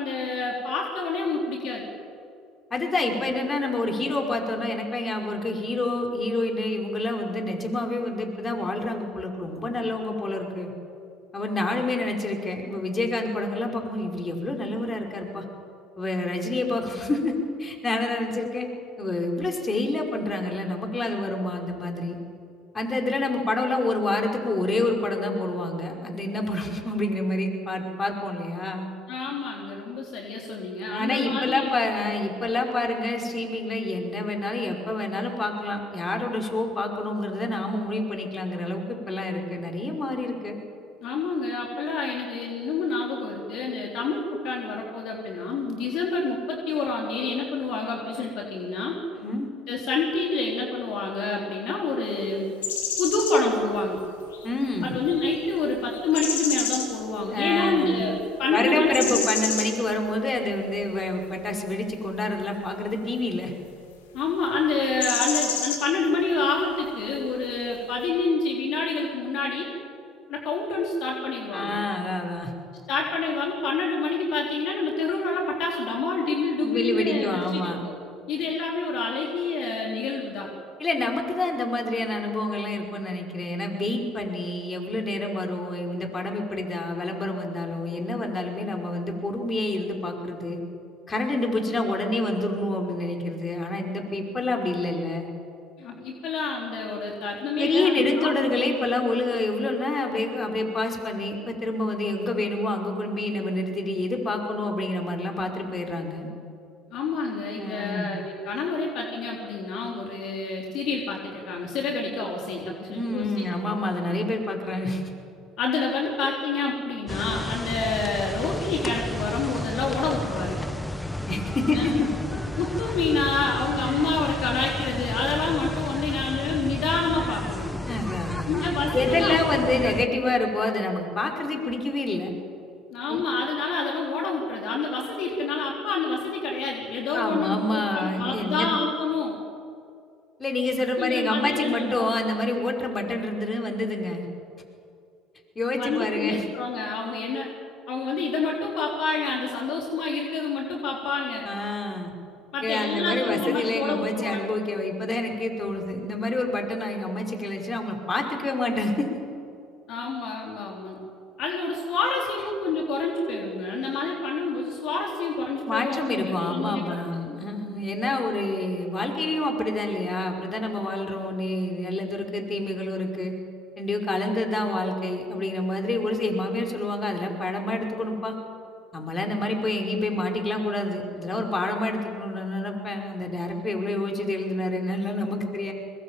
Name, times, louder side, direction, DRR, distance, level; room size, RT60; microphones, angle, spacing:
voice 1, 0.0-1.9 29.1-31.8 41.0-49.0 49.7-52.5 53.0-54.0 54.8-59.2 64.1-69.7 70.3-71.8 72.9-77.9 78.3-80.5 95.8-98.3 106.9-113.6 114.1-114.2 115.6-120.6 121.7-121.9 122.6-127.8 128.5-129.4 129.7-129.8 132.9-139.4 141.0-141.9 145.8-147.5 147.9-151.5 152.5-154.4 159.9-161.0 161.4-167.0, left 4 dB, 60° left, 0 dB, 3.8 m, -28 dB
voice 2, 2.7-10.7 11.3-15.4 16.0-18.7 19.0-22.2 22.7-28.9 30.9-40.6 49.1-49.5 54.4-54.9 57.3-58.0 58.5-63.5 71.5-72.5 76.6-77.8 80.8-90.6 91.1-95.3 97.6-106.3 107.6-108.1 112.9-115.0 121.3-122.1 127.9-128.6 128.9-132.3 133.1-133.2 137.1-138.7 140.4-144.3 145.6-146.4 151.5-152.1 152.6-159.1 165.7-173.3 173.8-178.4 178.9-185.7, left 2 dB, 30° left, 2 dB, 5.3 m, -28 dB
sound 1, 52.6-53.4 54.3-54.6 55.1-55.4 55.8-56.9 58.9-59.7 65.0-65.8, left 7 dB, 85° left, 2.5 m, -28 dB
sound 2, 117.1-130.1, left 1 dB, 10° left, 1.3 m, -32 dB
22.5 x 21.0 x 9.1 m, 2.5 s
hypercardioid pair, 65°, 0 cm